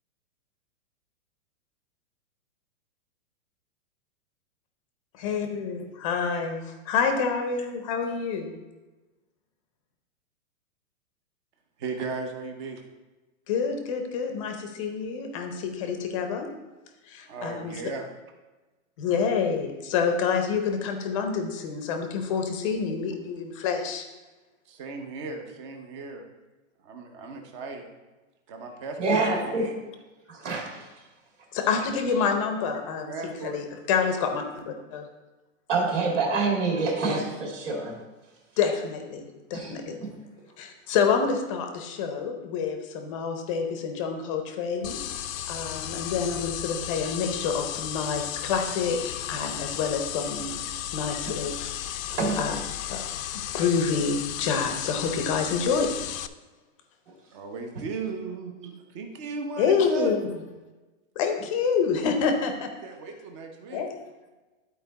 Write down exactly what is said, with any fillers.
Hey, hi. Hi, Darian. How are you? Hey guys, how you be? Good, good, good. Nice to see you and see Kelly together. Oh Um, so, yeah. yay. So, guys, you're going to come to London soon. So, I'm looking forward to seeing you, meeting you in flesh. Same here, same here. I'm I'm excited. Got my passport Yeah. already. So, I have to give you my number, um, see Passport. Kelly. Gary's got my number. So Okay, but I need it, that's for sure. definitely, definitely. So, I'm going to start the show with some Miles Davis and John Coltrane. Um, and then I'm going to sort of play a mixture of some nice classic and as well as some nice sort of uh, groovy jazz. So I hope you guys enjoy. Always do. Thank you, my Hey, love. thank you. Can't wait till next week.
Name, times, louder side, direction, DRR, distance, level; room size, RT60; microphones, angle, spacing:
voice 1, 5.2-8.6 13.5-16.5 17.1-17.8 19.0-24.0 29.1-29.2 31.5-33.1 33.4-35.0 38.6-40.0 40.6-45.0 45.5-49.0 49.3-50.5 50.9-51.7 52.4-52.6 52.9-53.1 53.5-55.9 59.6-60.2 61.2-62.7 63.7-63.9, left 6 dB, 25° left, 5 dB, 0.7 m, -27 dB
voice 2, 11.8-12.8 17.3-18.1 24.7-26.3 26.8-27.8 28.5-29.7 32.1-32.3 32.7-32.8 33.1-33.6 57.3-60.1 62.8-63.9, right 4 dB, 20° right, 4 dB, 0.6 m, -36 dB
voice 3, 29.0-29.7 30.3-30.8 35.7-38.0 39.5-40.1 52.1-52.4, right 3 dB, 70° right, 0 dB, 2.4 m, -27 dB
sound 1, 44.8-56.3, left 11 dB, 75° left, 0.6 m, -34 dB
11.5 x 4.5 x 3.9 m, 1.2 s
hypercardioid pair, 165°, 40 cm